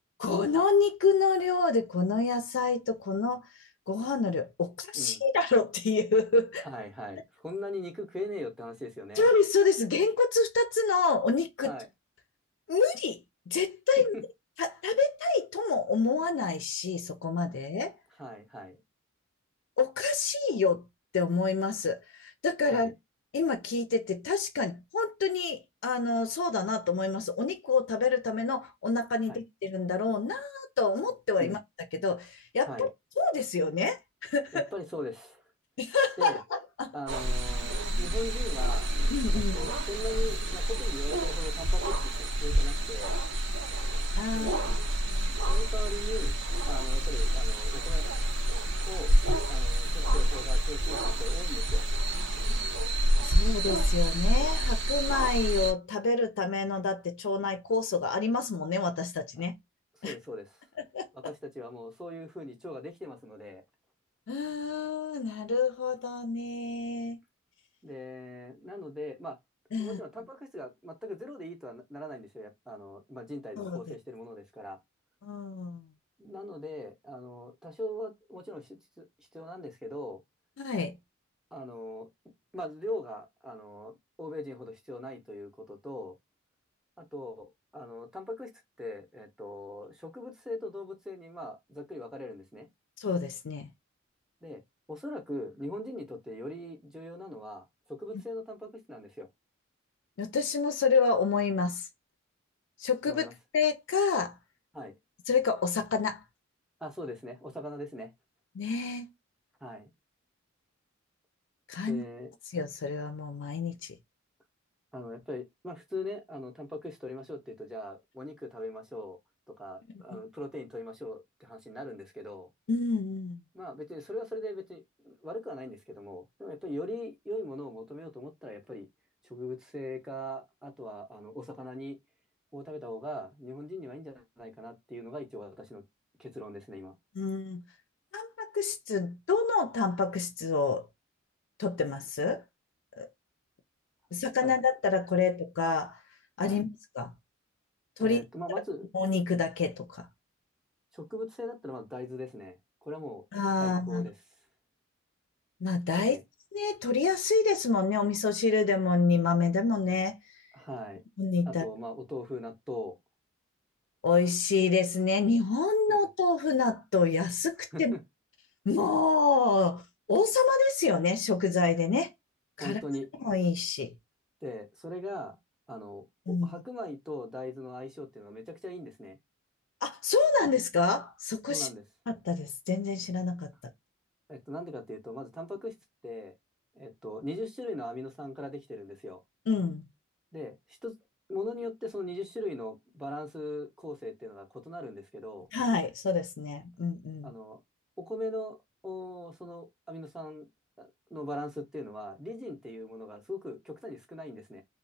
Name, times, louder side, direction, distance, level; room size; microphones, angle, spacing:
voice 1, 0.2-3.4 3.9-6.7 9.2-11.7 12.7-13.2 13.5-14.1 14.6-17.9 19.8-20.8 21.1-22.9 23.3-31.6 32.0-32.9 33.2-34.6 35.8-36.9 39.1-39.6 44.2-44.5 45.1-45.3 53.2-59.6 60.0-60.1 60.9-61.1 64.3-67.2 69.7-70.0 73.6-73.9 75.2-75.9 80.6-80.9 93.0-93.7 100.2-101.9 102.8-103.3 103.5-104.3 105.3-106.2 108.6-109.1 111.7-112.0 112.5-113.8 120.1-120.2 122.7-123.4 137.2-137.6 138.1-140.9 141.6-142.4 143.0-143.1 144.1-146.0 146.4-146.7 147.0-147.1 148.0-148.2 148.9-150.1 153.3-154.1 155.6-156.2 156.5-160.2 161.2-161.6 164.0-167.9 168.7-169.8 170.1-172.1 172.6-172.8 173.2-173.9 176.3-176.6 179.8-181.7 182.1-183.5 189.5-189.8 195.5-197.3, left 4 dB, 60° left, 0.4 m, -27 dB
voice 2, 6.6-9.3 11.6-11.9 14.1-14.2 18.2-18.8 22.7-22.9 29.3-29.4 31.4-31.6 32.7-32.9 34.5-35.4 36.2-36.4 36.9-38.9 39.3-43.2 44.3-44.5 45.5-46.4 46.7-48.1 48.9-49.1 49.5-51.8 59.4-59.5 60.0-60.6 61.1-63.6 67.8-69.4 69.8-74.8 76.2-79.1 79.3-80.2 81.5-82.1 82.5-86.1 87.0-88.5 88.8-92.7 94.4-94.6 94.9-99.3 103.1-103.3 104.7-105.0 106.8-108.1 109.6-109.9 111.8-112.3 114.9-119.2 119.6-122.5 123.5-128.9 129.3-132.0 132.5-135.8 136.2-137.0 144.4-144.5 146.4-146.6 148.0-148.9 150.9-152.6 152.8-153.2 153.6-154.1 156.0-156.2 160.5-161.0 161.5-163.0 165.9-166.0 167.7-168.0 172.6-173.1 174.4-175.4 175.7-179.2 181.5-181.8 184.3-185.7 186.0-186.3 186.8-189.2 190.3-190.6 190.8-190.9 191.3-195.5 197.2-197.6 198.0-198.6 198.8-200.5 200.8-204.6, left 1 dB, 5° right, 0.5 m, -40 dB
sound 1, 37.1-55.7, equal, 60° right, 0.6 m, -27 dB
2.9 x 2.0 x 2.5 m
head